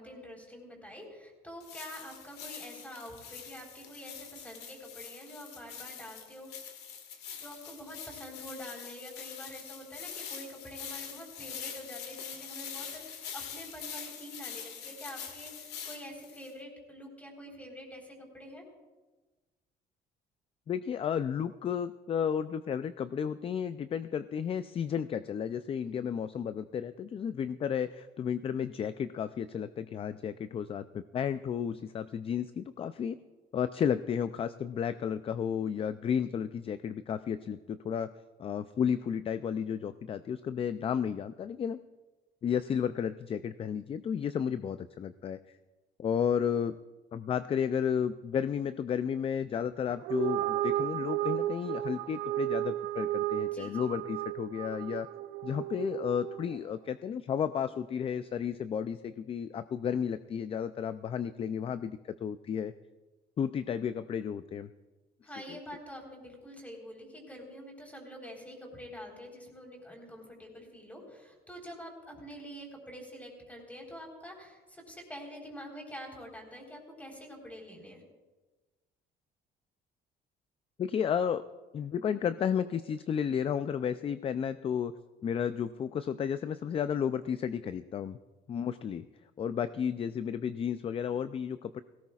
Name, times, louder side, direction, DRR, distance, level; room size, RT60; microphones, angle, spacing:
voice 1, 0.0-6.5 7.3-18.6 53.5-53.9 65.2-78.0, equal, 10° left, 1 dB, 4.0 m, -46 dB
sound 1, 1.6-16.5, left 7 dB, 75° left, 1.9 m, -44 dB
voice 2, 20.7-33.2 33.5-38.1 38.4-41.8 42.4-45.4 46.0-46.7 47.1-55.1 55.4-62.7 63.4-64.7 65.5-65.6 80.8-81.4 81.7-84.9 85.2-88.2 88.5-89.0 89.4-91.8, left 8 dB, 35° left, 12 dB, 0.4 m, -32 dB
sound 2, 50.0-56.6, right 14 dB, 70° right, 0.6 m, -33 dB
17.5 x 17.5 x 2.4 m, 1.3 s
cardioid pair, 110°, 17 cm